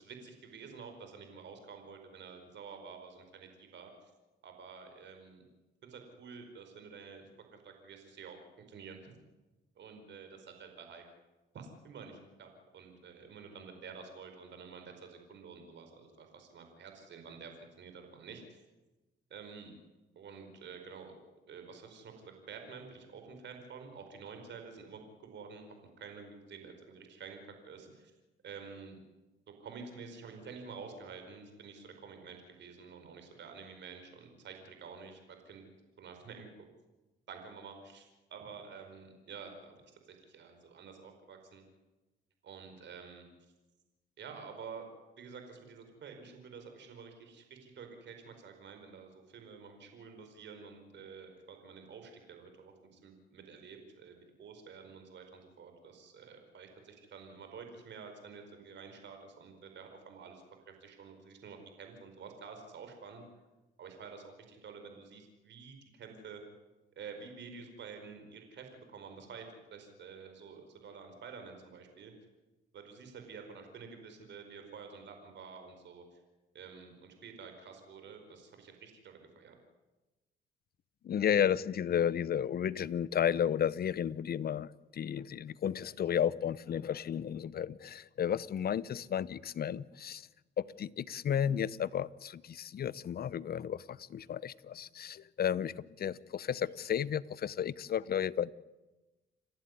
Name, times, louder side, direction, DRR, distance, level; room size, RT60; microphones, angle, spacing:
voice 1, 0.0-3.9 4.4-5.4 5.8-7.2 7.6-9.2 9.8-11.0 11.5-17.5 17.8-18.6 19.3-19.7 20.1-21.2 21.5-25.6 26.0-28.1 28.4-29.0 29.6-35.7 36.0-36.5 37.3-38.0 38.3-39.8 40.1-41.6 42.4-43.2 44.2-44.8 45.2-60.4 60.8-63.2 63.8-66.4 66.9-72.1 72.7-76.2 76.5-79.5, right 5 dB, 65° right, 5 dB, 4.9 m, -49 dB
voice 2, 81.0-90.3 90.6-98.5, left 9 dB, 50° left, 20 dB, 0.7 m, -33 dB
29.5 x 12.0 x 9.7 m, 1.1 s
cardioid pair, 90°, 20 cm